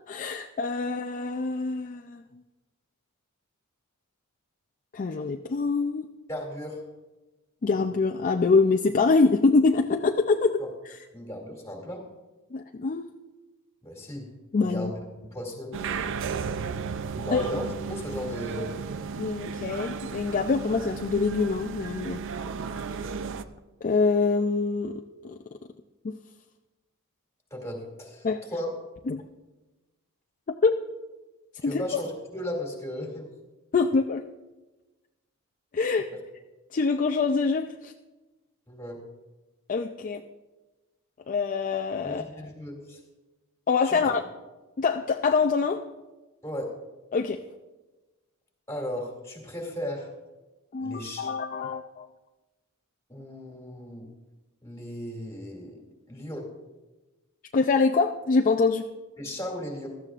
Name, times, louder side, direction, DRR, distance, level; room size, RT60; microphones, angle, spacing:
voice 1, 0.1-2.2 4.9-6.1 7.6-10.6 12.5-13.1 14.5-14.9 17.3-17.4 19.2-22.2 23.8-25.4 26.0-26.1 28.2-28.4 29.1-29.2 30.5-30.8 31.6-31.8 33.7-34.2 35.7-36.1 36.7-37.9 39.7-40.2 41.3-42.2 43.7-44.2 44.8-45.8 47.1-47.4 50.7-52.1 57.5-58.9, left 4 dB, 35° left, 4 dB, 0.4 m, -25 dB
voice 2, 6.3-6.8 10.6-10.7 11.1-12.0 13.8-14.3 14.6-15.0 15.2-15.8 17.1-18.8 27.5-28.7 31.6-33.3 36.1-36.2 38.7-39.0 42.0-43.0 43.8-44.1 46.4-46.7 48.7-50.1 50.8-51.3 53.1-54.1 54.6-55.8 56.1-56.5 59.2-59.9, equal, 15° left, 1 dB, 2.5 m, -36 dB
sound 1, 15.7-23.4, right 5 dB, 60° right, 0.5 m, -34 dB
16.0 x 13.0 x 2.5 m, 1.2 s
head